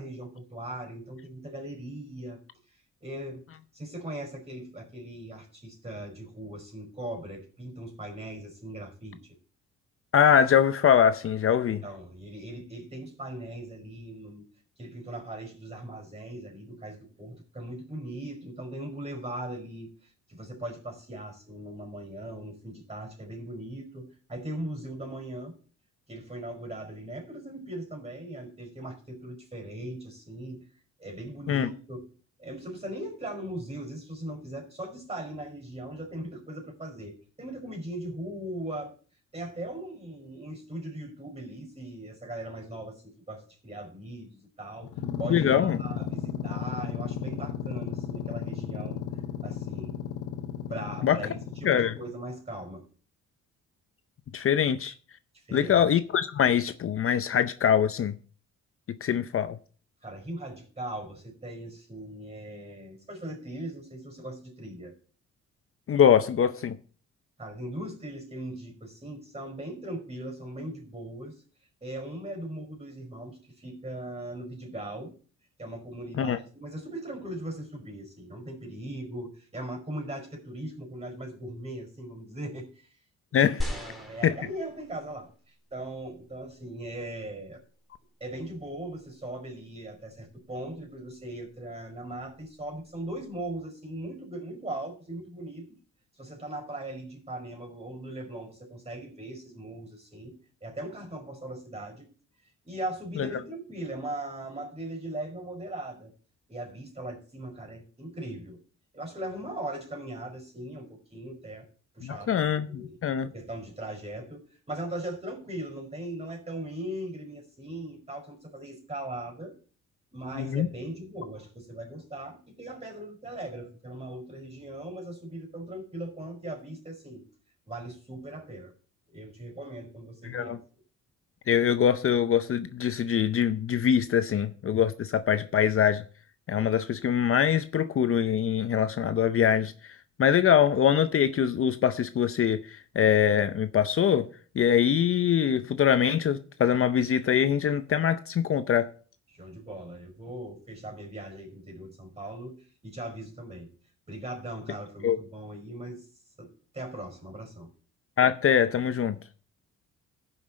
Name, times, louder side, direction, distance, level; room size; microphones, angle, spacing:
voice 1, 0.0-2.4 3.0-3.4 3.7-9.2 11.6-14.5 14.8-25.6 26.1-30.6 31.0-32.0 32.4-38.9 39.3-44.9 45.2-49.0 49.4-50.0 50.7-52.8 55.3-55.8 60.0-64.9 67.4-71.4 71.8-75.1 75.6-82.9 83.3-87.6 88.2-95.8 96.2-102.1 102.6-106.1 106.5-108.6 108.9-111.7 111.9-112.4 112.7-119.5 120.1-127.2 127.7-128.7 129.1-130.6 149.3-153.7 154.1-156.1 156.4-157.7, right 1 dB, 20° right, 5.1 m, -39 dB
voice 2, 10.1-11.8 31.5-31.7 45.3-45.8 51.0-51.2 51.6-51.9 54.3-54.9 55.5-58.1 59.0-59.6 65.9-66.8 76.2-76.4 83.3-83.8 84.2-84.4 103.2-103.3 112.0-113.3 120.4-120.7 130.2-130.6 131.5-136.0 136.5-139.7 140.2-144.3 144.6-148.9 155.0-155.2 158.2-159.2, left 8 dB, 45° left, 0.6 m, -23 dB
sound 1, 44.8-52.2, left 8 dB, 90° left, 0.8 m, -34 dB
sound 2, 83.6-85.1 85.9-86.0, left 1 dB, ahead, 2.9 m, -35 dB
15.0 x 5.7 x 4.3 m
cardioid pair, 90°, 30 cm